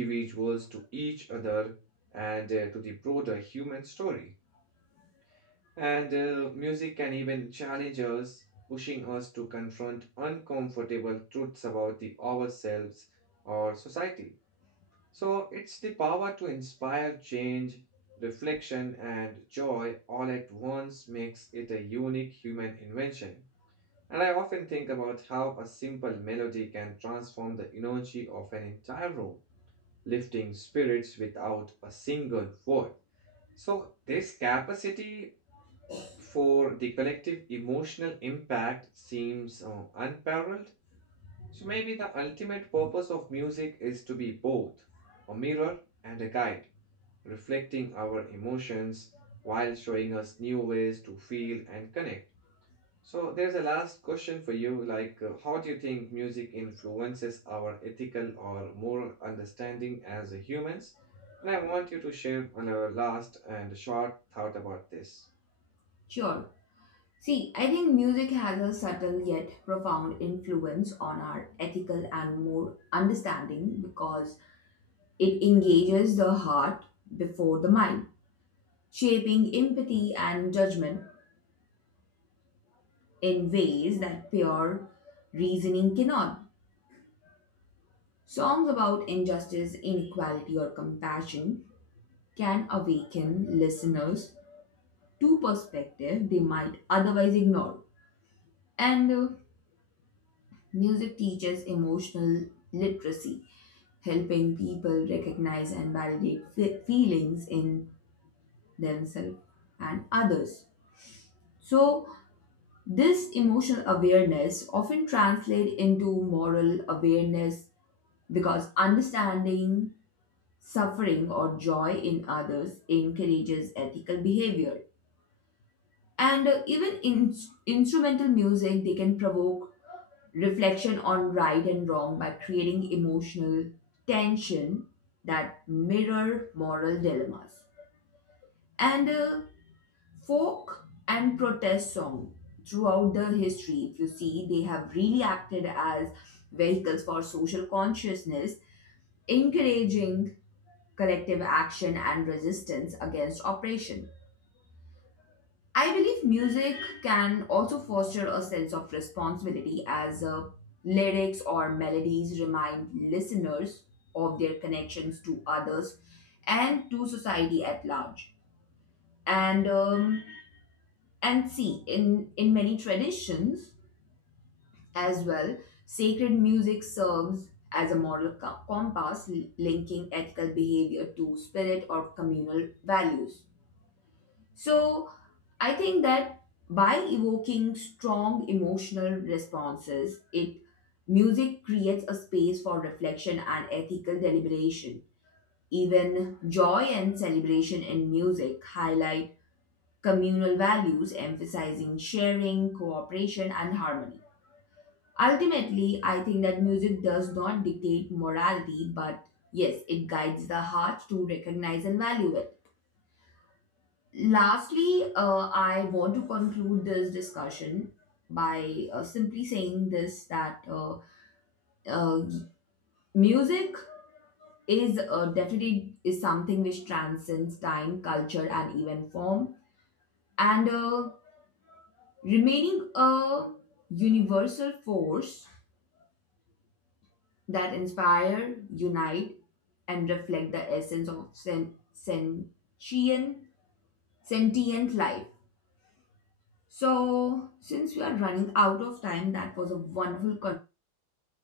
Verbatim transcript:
individuals to each other and uh, to the broader human story. And uh, music can even challenge us, pushing us to confront uncomfortable truths about the ourselves or society. So it's the power to inspire change, reflection, and joy all at once makes it a unique human invention. And I often think about how a simple melody can transform the energy of an entire room, lifting spirits without a single word. So, this capacity for the collective emotional impact seems uh, unparalleled. So, maybe the ultimate purpose of music is to be both a mirror and a guide, reflecting our emotions while showing us new ways to feel and connect. So, there's a last question for you like, uh, how do you think music influences our ethical or moral understanding as humans? And I want you to share a last and short thought about this. Sure. See, I think music has a subtle yet profound influence on our ethical and more understanding because it engages the heart before the mind, shaping empathy and judgment in ways that pure reasoning cannot. Songs about injustice, inequality, or compassion can awaken listeners to perspective they might otherwise ignore. And uh, music teaches emotional literacy, helping people recognize and validate fe- feelings in themselves and others. So, this emotional awareness often translates into moral awareness because understanding suffering or joy in others encourages ethical behavior. And uh, even in instrumental music, they can provoke reflection on right and wrong by creating emotional tension that mirror moral dilemmas. And uh, folk and protest song throughout the history, if you see, they have really acted as vehicles for social consciousness, encouraging collective action and resistance against oppression. I believe music can also foster a sense of responsibility as uh, lyrics or melodies remind listeners of their connections to others and to society at large. And um, and see, in in many traditions as well, sacred music serves as a moral co- compass l- linking ethical behavior to spirit or communal values. So I think that by evoking strong emotional responses, it music creates a space for reflection and ethical deliberation. Even joy and celebration in music highlight communal values emphasizing sharing, cooperation, and harmony. Ultimately, I think that music does not dictate morality, but yes, it guides the heart to recognize and value it. Lastly, uh, I want to conclude this discussion by uh, simply saying this that uh, uh, music is uh, definitely is something which transcends time, culture, and even form, and uh, remaining a universal force that inspire, unite, and reflect the essence of sen- sentient, sentient life. So, since we are running out of time, that was a wonderful con-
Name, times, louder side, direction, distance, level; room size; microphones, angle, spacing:
voice 1, 0.0-1.7 2.1-4.3 5.8-8.4 8.7-13.0 13.4-14.3 15.1-17.8 18.2-23.4 24.1-29.4 30.1-32.9 33.6-35.3 36.2-40.7 41.5-44.7 45.3-45.8 46.0-46.6 47.2-49.1 49.4-52.2 53.0-60.9 61.4-65.2, right 4 dB, 65° right, 0.8 m, -33 dB
voice 2, 66.1-66.5 67.2-74.3 75.2-76.8 77.1-78.1 78.9-81.1 83.2-84.9 85.3-86.4 88.3-91.6 92.4-94.6 95.2-97.8 98.8-99.4 100.7-103.7 104.0-107.9 108.8-109.4 109.8-110.6 111.0-111.2 111.6-112.2 112.9-117.6 118.3-119.9 120.7-124.8 126.2-130.0 130.3-133.7 134.1-134.8 135.2-137.5 138.8-139.4 140.1-142.3 142.6-148.5 149.3-150.3 151.0-154.1 155.7-160.5 160.8-163.8 164.1-166.2 166.5-168.2 169.3-170.4 171.2-173.7 174.9-177.4 177.7-183.4 184.6-185.2 185.6-186.4 186.7-190.6 191.1-195.0 195.7-199.3 200.0-204.2 205.2-209.2 209.5-212.5 214.1-217.9 218.3-221.0 221.8-222.5 223.1-224.1 224.4-229.5 230.4-231.2 232.2-233.5 233.9-235.5 237.5-239.4 239.9-241.7 242.0-242.4 242.8-243.4 244.3-245.3 246.7-250.5, left 6 dB, 70° left, 1.0 m, -28 dB
3.4 x 2.6 x 3.4 m
omnidirectional pair, 2.4 m